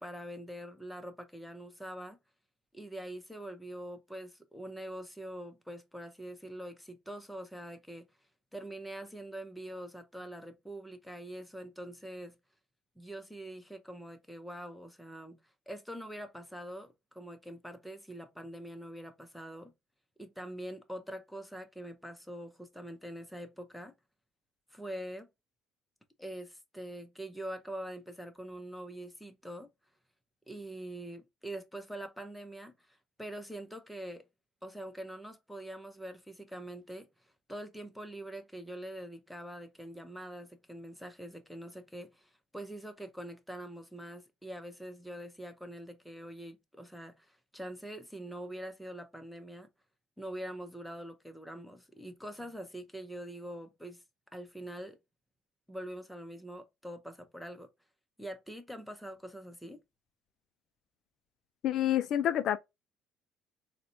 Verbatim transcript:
para vender la ropa que ya no usaba y de ahí se volvió pues un negocio, pues por así decirlo, exitoso, o sea, de que terminé haciendo envíos a toda la República y eso, entonces yo sí dije como de que wow, o sea, esto no hubiera pasado, como de que en parte si la pandemia no hubiera pasado. Y también otra cosa que me pasó justamente en esa época fue este que yo acababa de empezar con un noviecito y, y después fue la pandemia, pero siento que, o sea, aunque no nos podíamos ver físicamente, todo el tiempo libre que yo le dedicaba, de que en llamadas, de que en mensajes, de que no sé qué, pues hizo que conectáramos más y a veces yo decía con él de que, oye, o sea, chance, si no hubiera sido la pandemia, no hubiéramos durado lo que duramos y cosas así que yo digo, pues al final volvemos a lo mismo, todo pasa por algo. ¿Y a ti te han pasado cosas así? Sí, siento que ta-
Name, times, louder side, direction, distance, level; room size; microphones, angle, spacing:
voice 1, 0.0-2.2 2.7-8.1 8.5-12.3 13.0-15.4 15.7-19.7 20.2-23.9 24.7-25.3 26.2-29.7 30.5-34.2 34.6-49.7 50.2-54.0 54.3-55.0 55.7-57.7 58.2-59.8, right 1 dB, ahead, 0.6 m, -44 dB
voice 2, 61.6-62.6, left 11 dB, 55° left, 0.3 m, -28 dB
4.1 x 2.1 x 2.6 m
cardioid pair, 130°, 0 cm